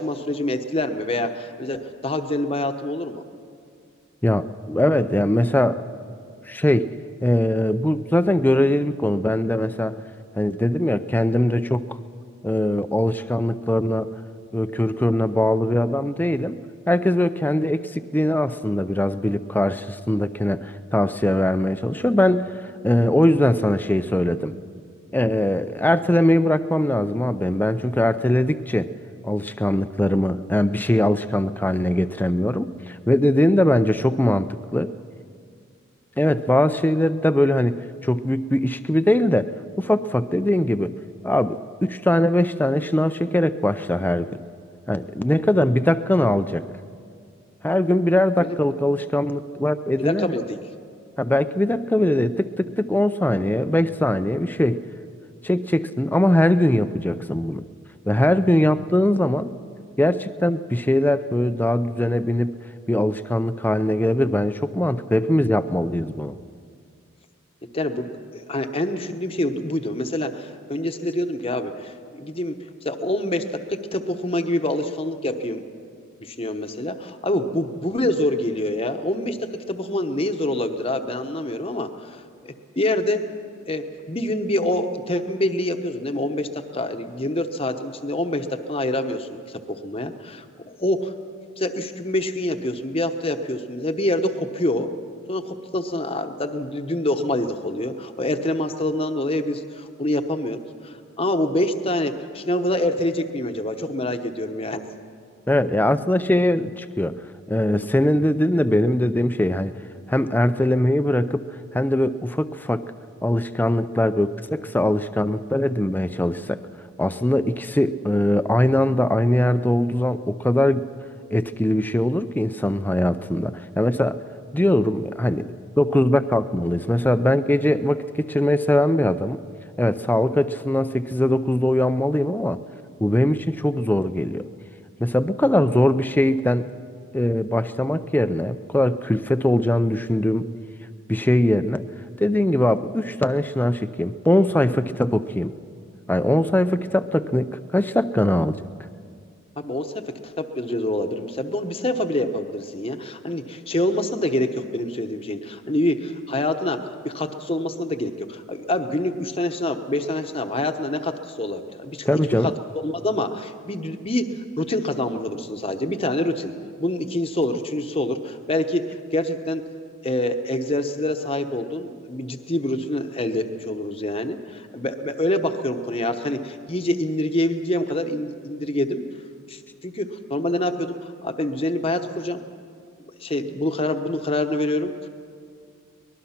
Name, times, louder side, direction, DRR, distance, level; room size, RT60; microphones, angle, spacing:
voice 1, 0.0-1.8 2.0-3.2 48.4-48.6 50.0-50.6 67.7-72.5 72.8-75.6 76.2-82.2 82.4-83.2 83.7-91.1 91.6-94.9 95.3-104.8 149.6-162.5 162.8-164.3 164.6-166.5 166.8-168.8 169.1-169.6 170.0-179.0 179.5-182.4 183.2-184.9, left 1 dB, 25° left, 7 dB, 0.9 m, -26 dB
voice 2, 4.2-5.8 6.5-6.9 7.2-10.0 10.4-12.0 12.4-14.2 14.5-16.6 16.9-24.5 25.1-28.9 29.2-34.9 36.2-39.5 39.8-41.0 41.2-44.4 44.9-46.7 47.6-50.4 51.2-54.8 55.4-57.7 58.1-59.5 60.0-62.5 62.9-66.3 105.5-107.2 107.5-109.8 110.1-111.5 111.7-112.9 113.2-116.6 117.0-120.9 121.3-124.2 124.5-125.5 125.8-129.4 129.8-132.6 133.0-134.5 135.0-136.7 137.1-140.5 141.1-141.8 142.2-145.5 146.1-148.6 162.0-162.5, left 1 dB, 10° left, 12 dB, 0.5 m, -21 dB
24.0 x 20.0 x 5.8 m, 2.2 s
head